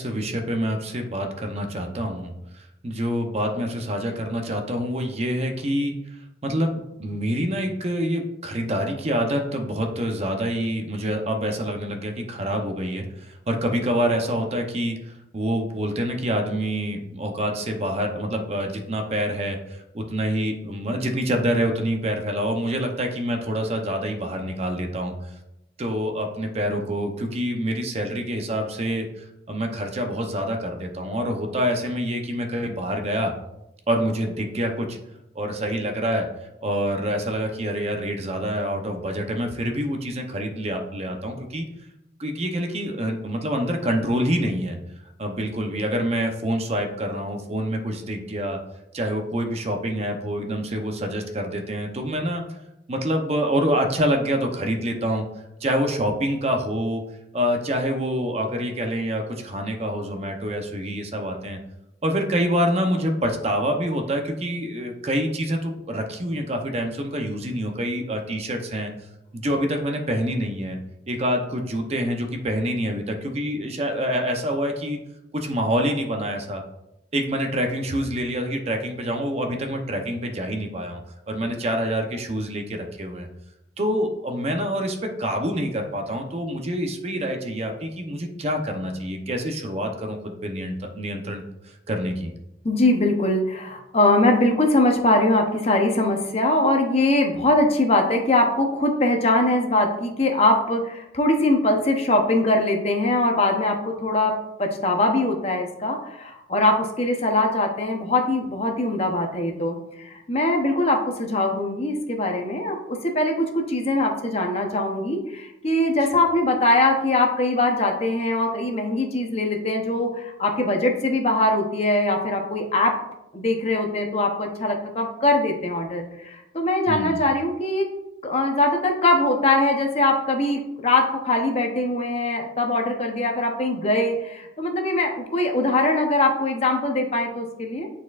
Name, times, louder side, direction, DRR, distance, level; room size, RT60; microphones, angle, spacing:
voice 1, 0.0-5.9 6.4-15.0 15.3-25.1 25.8-33.3 33.9-35.0 35.3-36.3 36.6-41.7 42.2-44.8 45.2-48.6 48.9-52.4 52.9-55.2 55.6-57.0 57.3-61.6 62.0-68.9 69.3-70.8 71.1-75.0 75.3-76.6 77.1-81.0 81.3-83.3 83.8-91.4 91.9-92.3 126.9-127.2, equal, 35° right, 3 dB, 0.7 m, -26 dB
voice 2, 92.6-123.0 123.3-127.9 128.2-137.9, left 2 dB, 35° left, 3 dB, 0.8 m, -22 dB
9.5 x 4.2 x 2.4 m, 0.88 s
head